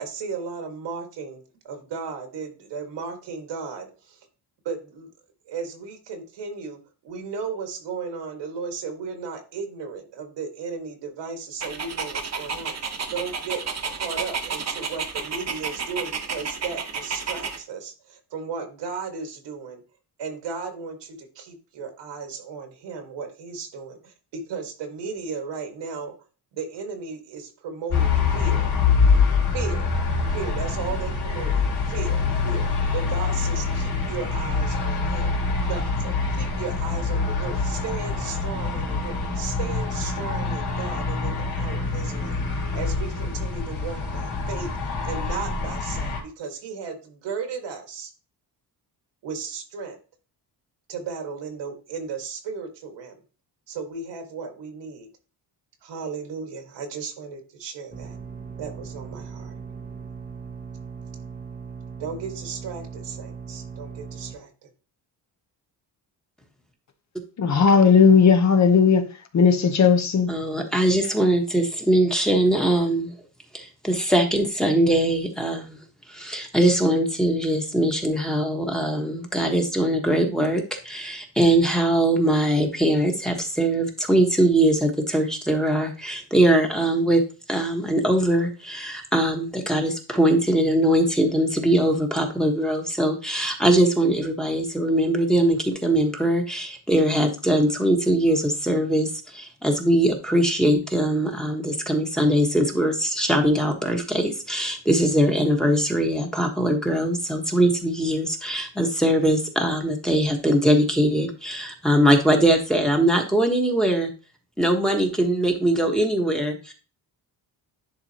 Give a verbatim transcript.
I see a lot of mocking of God. They're, they're mocking God. But as we continue, we know what's going on. The Lord said we're not ignorant of the enemy devices, so we know what's going on. Don't get caught up into what the media is doing, because that distracts us from what God is doing. And God wants you to keep your eyes on him, what he's doing, because the media right now, the enemy is promoting fear. Fear. Fear. That's all they're doing. Fear. Fear. But God says keep your eyes on him. So keep your eyes on the Lord. Stand strong in the Lord. Stand strong in God and in the power of his might as we continue to walk by faith and not by sight, because he has girded us with strength to battle in the in the spiritual realm. So we have what we need. Hallelujah. I just wanted to share that. That was on my heart. Don't get distracted, saints. Don't get distracted. Hallelujah, hallelujah. Minister Josie. Oh, I just wanted to mention um, the second Sunday. Um, I just wanted to just mention how um, God is doing a great work, and how my parents have served twenty-two years at the church. There are they are um, with um, an over. Um, that God has appointed and anointed them to be over Popular Grove. So I just want everybody to remember them and keep them in prayer. They have done twenty-two years of service as we appreciate them um, this coming Sunday, since we're shouting out birthdays. This is their anniversary at Popular Grove. So twenty-two years of service um, that they have been dedicated. Um, like my dad said, I'm not going anywhere. No money can make me go anywhere.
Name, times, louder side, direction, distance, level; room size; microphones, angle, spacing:
voice 1, 0.0-4.2 4.7-5.1 5.5-19.8 20.2-26.1 26.5-28.7 29.5-29.9 30.3-32.7 32.9-35.4 35.7-42.4 42.7-44.7 45.0-48.1 49.2-50.0 50.9-53.2 53.7-55.1 55.8-58.2 58.6-59.5 62.0-64.7, right 5 dB, 90° right, 1.8 m, -35 dB
Dog, 11.6-17.6, right 5 dB, 40° right, 1.1 m, -31 dB
sound 1, 27.9-46.2, left 4 dB, 70° left, 3.4 m, -25 dB
sound 2, 57.9-64.4, right 5 dB, 20° right, 0.8 m, -38 dB
voice 2, 67.4-69.1 69.3-70.3, left 5 dB, 40° left, 0.9 m, -16 dB
voice 3, 70.3-73.1 73.5-75.8 76.1-87.2 87.5-114.1 114.6-116.7, right 1 dB, ahead, 1.3 m, -21 dB
10.5 x 4.1 x 2.9 m
cardioid pair, 140°, 41 cm